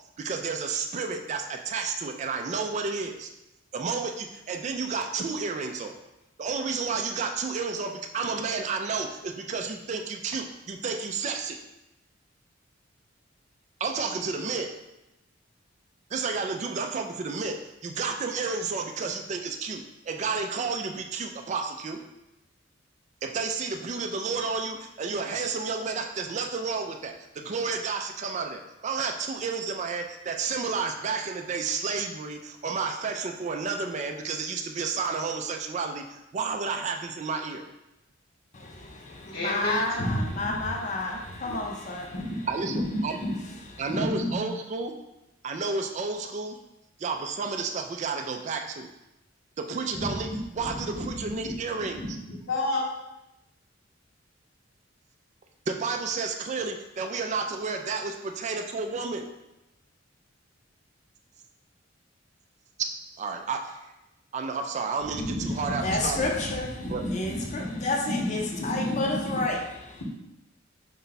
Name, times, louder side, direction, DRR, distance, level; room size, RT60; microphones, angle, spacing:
voice 1, 0.2-3.3 3.7-6.0 6.4-11.6 13.8-14.7 16.1-22.0 23.2-37.6 42.5-43.2 43.8-45.0 45.4-46.6 47.0-48.9 49.6-52.2 55.7-59.3 63.2-63.9 64.3-66.2 66.9-67.0, right 4 dB, 35° right, 4 dB, 0.3 m, -31 dB
voice 2, 38.5-42.5 43.4-43.9 65.5-70.0, left 2 dB, 40° left, 0 dB, 0.6 m, -31 dB
voice 3, 39.3-40.5 41.4-41.6 42.1-42.2 42.9-43.3 43.9-44.4 49.9-50.4 50.9-51.1 51.9-52.1 52.4-52.8 65.1-65.9 66.8-68.3 68.7-69.1, left 1 dB, 80° left, -4 dB, 1.2 m, -31 dB
5.3 x 2.3 x 4.0 m, 0.91 s
head